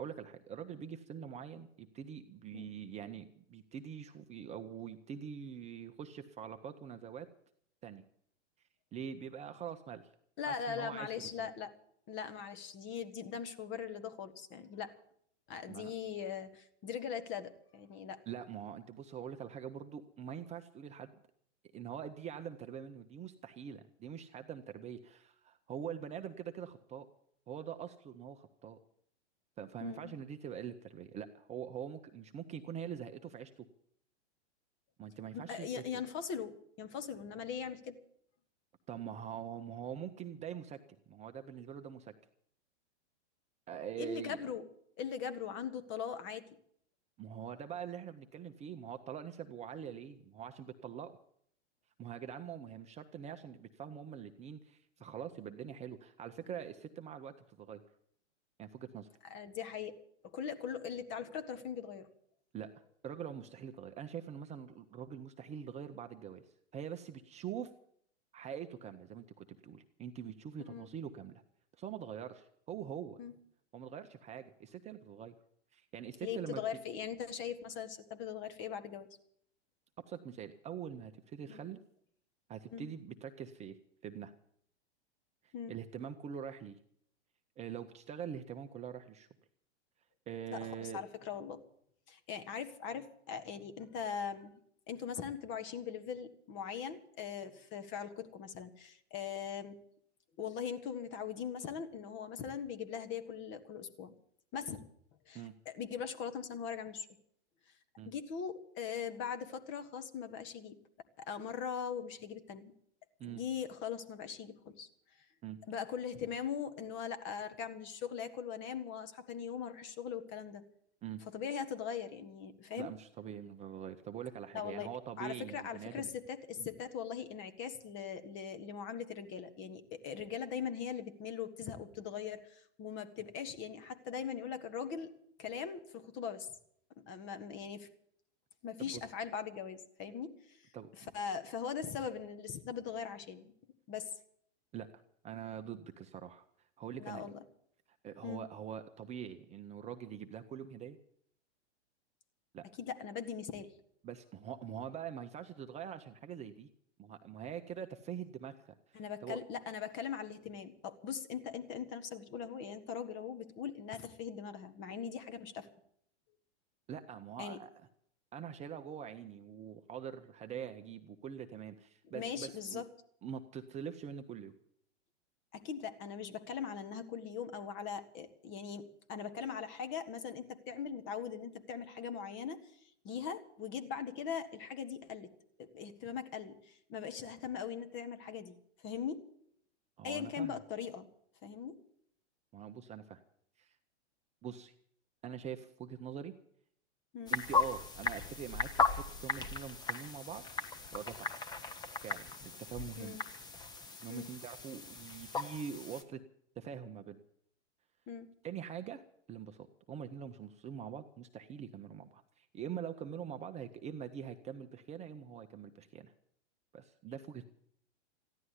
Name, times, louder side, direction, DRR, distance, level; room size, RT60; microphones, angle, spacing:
voice 1, 0.0-7.3 7.8-8.0 8.9-10.0 10.4-11.1 11.4-11.5 15.7-15.9 18.3-21.2 21.7-27.1 27.5-28.8 29.6-33.7 35.0-35.7 38.9-40.8 41.1-42.1 43.7-44.4 47.2-51.2 52.0-57.8 58.6-59.1 62.5-66.5 66.7-67.7 68.3-71.4 71.8-73.2 73.7-75.3 75.7-76.8 80.0-81.8 82.5-83.8 84.0-84.3 85.4-86.8 87.6-89.3 90.3-91.0 105.3-105.5 108.0-108.1 113.2-113.4 115.4-115.6 121.0-121.2 122.8-126.1 126.6-126.7 138.8-139.0 140.7-140.9 144.7-146.5 146.8-147.3 148.0-151.0 152.5-152.6 154.0-156.7 157.0-159.4 166.9-167.7 168.3-172.8 173.2-174.5 190.0-190.6 192.5-193.2 193.6-193.8 194.4-194.7 195.2-196.3 197.3-200.5 200.9-201.4 202.0-203.2 204.0-206.2 206.6-207.2 208.4-209.0 209.3-216.1 216.7-217.4, right 8 dB, 20° right, 7 dB, 0.7 m, -44 dB
voice 2, 10.4-11.7 12.1-14.9 15.5-18.2 29.8-30.1 35.3-38.0 44.0-44.6 45.0-46.4 59.3-60.0 60.2-62.1 70.7-70.9 73.2-73.3 76.2-79.1 81.5-81.6 82.7-82.9 85.5-85.7 90.5-91.6 92.1-94.6 94.9-99.8 100.4-104.1 104.5-104.8 105.3-107.1 108.1-110.8 111.2-112.7 113.2-114.9 115.7-120.6 121.3-122.9 124.5-124.9 125.2-135.1 135.4-136.5 137.1-137.9 138.6-140.6 141.0-143.5 143.9-144.1 147.0-147.3 148.2-148.4 152.8-153.7 158.9-165.7 167.4-167.6 172.1-172.9 175.5-182.7 183.0-185.3 185.6-189.2 190.0-191.1 191.4-191.8 197.1-197.4 203.0-203.2 204.1-204.3 208.1-208.3, left 7 dB, 35° left, 9 dB, 1.6 m, -41 dB
sound 1, 197.3-206.0, left 4 dB, 10° left, 0.9 m, -37 dB
14.5 x 11.0 x 8.1 m, 0.67 s
hypercardioid pair, 115°, 35 cm